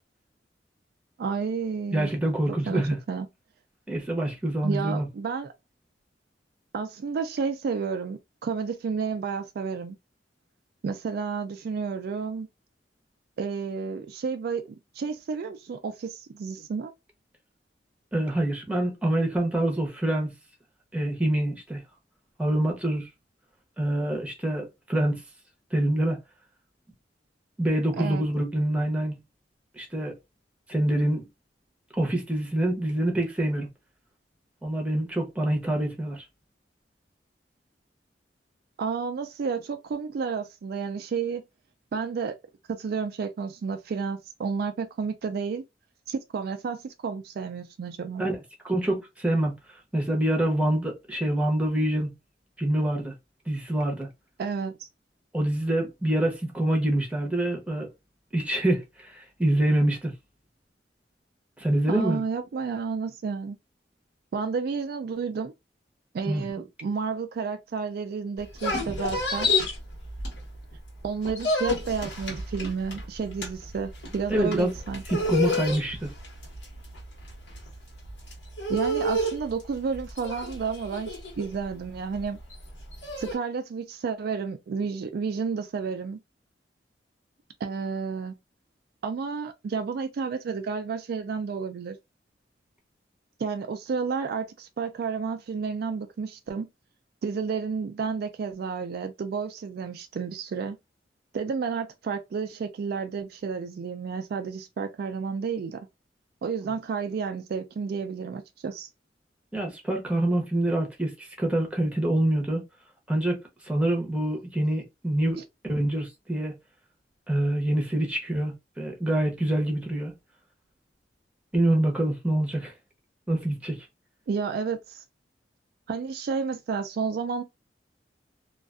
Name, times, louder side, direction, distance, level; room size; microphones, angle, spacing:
voice 1, 1.2-2.1 2.7-3.3 4.6-5.5 6.7-10.0 10.8-12.5 13.4-16.9 28.0-28.2 38.8-41.4 41.9-42.4 42.7-45.6 46.1-48.2 54.4-54.9 61.9-63.6 64.3-65.5 66.1-69.5 71.0-75.0 78.7-82.4 83.2-86.2 87.6-88.4 89.0-92.0 93.4-96.7 97.2-100.8 101.3-105.9 106.4-108.9 124.3-125.0 125.9-127.4, right 5 dB, 60° right, 0.3 m, -31 dB
voice 2, 1.9-3.0 3.9-5.1 18.1-20.3 20.9-21.8 22.4-23.1 23.8-25.2 25.7-26.2 27.6-29.2 29.8-30.1 30.7-31.2 31.9-33.7 34.6-36.2 48.2-48.3 48.6-49.5 49.9-52.1 52.6-53.1 53.5-54.1 55.3-57.9 58.3-60.1 61.6-62.2 66.3-66.4 74.3-74.7 75.1-76.1 109.5-112.6 113.1-116.5 117.3-120.1 121.5-122.7 123.3-123.8, right 1 dB, 10° right, 0.8 m, -26 dB
sound 1, 68.4-70.7 71.0-83.4, left 2 dB, 85° left, 1.2 m, -30 dB
2.4 x 2.3 x 2.4 m
head